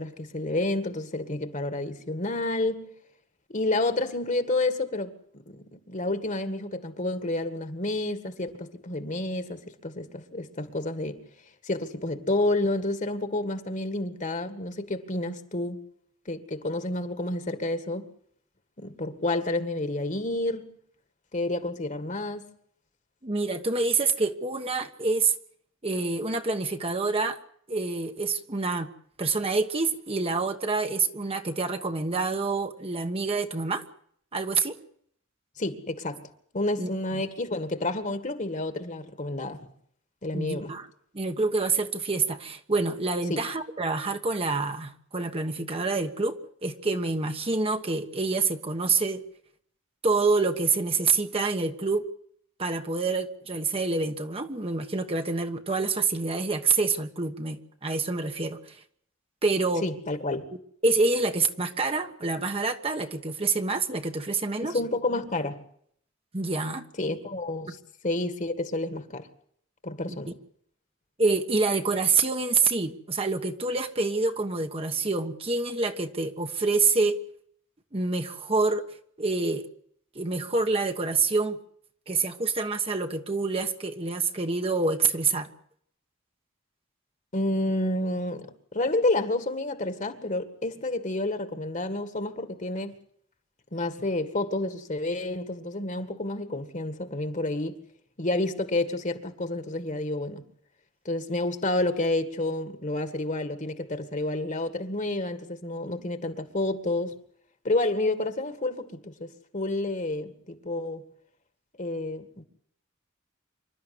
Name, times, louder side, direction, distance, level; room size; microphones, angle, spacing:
voice 1, 0.0-2.9 3.5-11.2 11.6-15.8 16.3-18.1 18.8-20.7 21.3-22.5 35.6-36.2 36.5-39.7 40.2-40.8 43.3-43.4 59.8-60.5 64.6-65.6 67.0-67.8 68.0-69.3 69.8-70.3 87.3-93.0 93.7-97.8 98.2-100.4 101.1-107.2 107.6-111.0 111.8-112.4, left 2 dB, 40° left, 1.9 m, -29 dB
voice 2, 23.2-25.3 25.8-27.4 27.7-28.9 29.2-33.8 34.3-34.8 36.8-37.2 40.3-40.9 41.1-46.4 46.6-49.2 50.0-52.0 52.6-58.8 59.4-59.8 60.8-64.7 66.3-66.9 70.1-70.2 71.2-77.2 77.9-78.8 79.2-79.6 80.1-81.6 82.1-85.5, right 3 dB, 30° right, 1.3 m, -27 dB
26.5 x 12.5 x 9.6 m
head